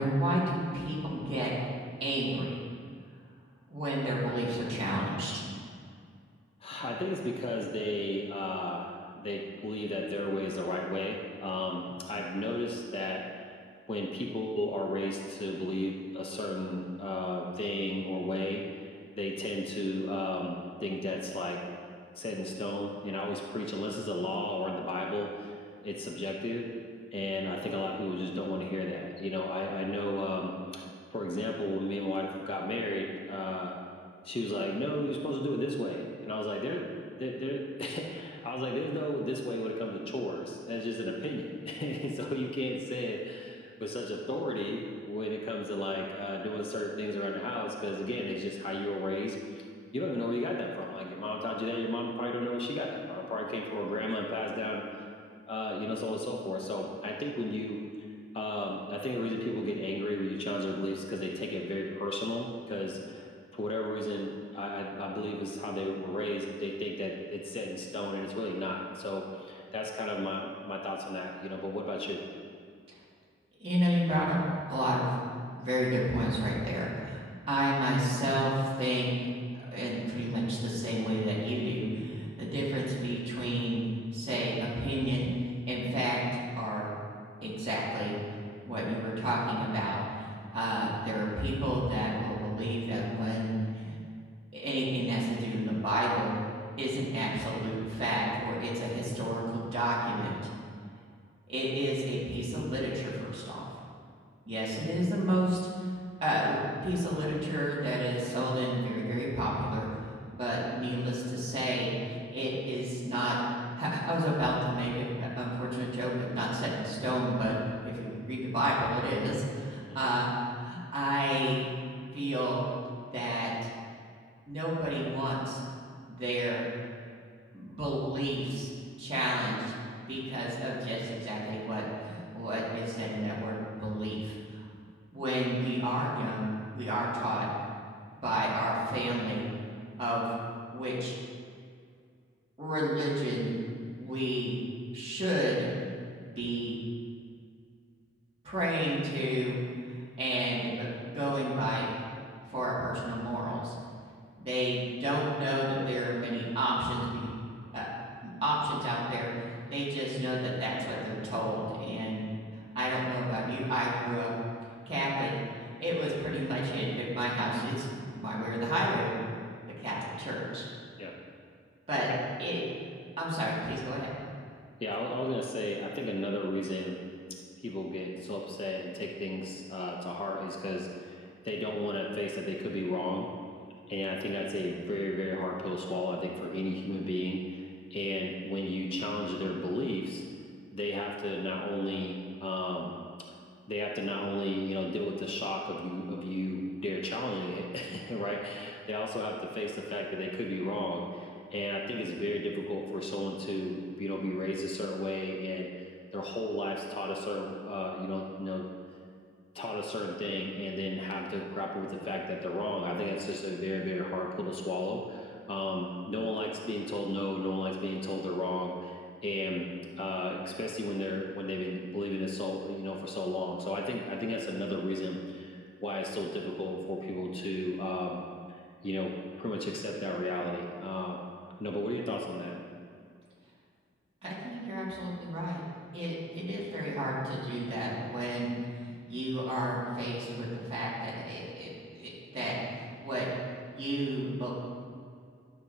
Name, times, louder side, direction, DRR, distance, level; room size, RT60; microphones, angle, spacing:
voice 1, 0.0-1.5 2.0-2.5 3.7-5.4 73.6-74.4 74.7-75.1 75.6-79.1 79.7-83.9 84.1-86.2 86.6-86.9 87.4-88.1 88.6-94.0 94.5-96.3 96.8-100.3 101.5-103.6 104.5-105.9 106.2-109.9 110.3-113.4 113.8-117.5 117.8-121.6 122.1-122.6 123.1-123.7 124.5-125.6 126.1-126.7 127.5-128.7 129.0-129.7 130.1-134.7 135.1-137.5 138.2-139.5 140.0-140.4 140.7-141.2 142.6-143.5 144.0-144.6 144.9-145.7 146.3-146.8 148.4-149.6 149.9-151.9 152.5-153.8 154.4-157.3 157.7-157.9 158.4-162.2 162.5-164.3 164.9-165.3 165.8-169.1 169.8-170.7 171.9-172.1 172.4-172.6 173.2-174.1 234.2-235.6 235.9-241.7 241.9-243.3 243.7-244.5, equal, 35° right, -6 dB, 2.0 m, -31 dB
voice 2, 6.6-13.2 13.9-21.6 22.1-26.6 27.1-30.8 31.1-33.7 34.2-36.8 37.2-49.6 49.9-55.1 55.5-57.8 58.3-72.2 119.9-120.1 171.0-171.1 172.1-172.2 174.8-177.0 177.6-183.3 183.9-190.2 190.7-192.9 193.7-208.7 209.5-219.7 220.0-228.2 228.5-231.2 231.6-232.6, left 1 dB, 30° left, 0 dB, 0.6 m, -34 dB
12.0 x 6.7 x 2.7 m, 2.2 s
head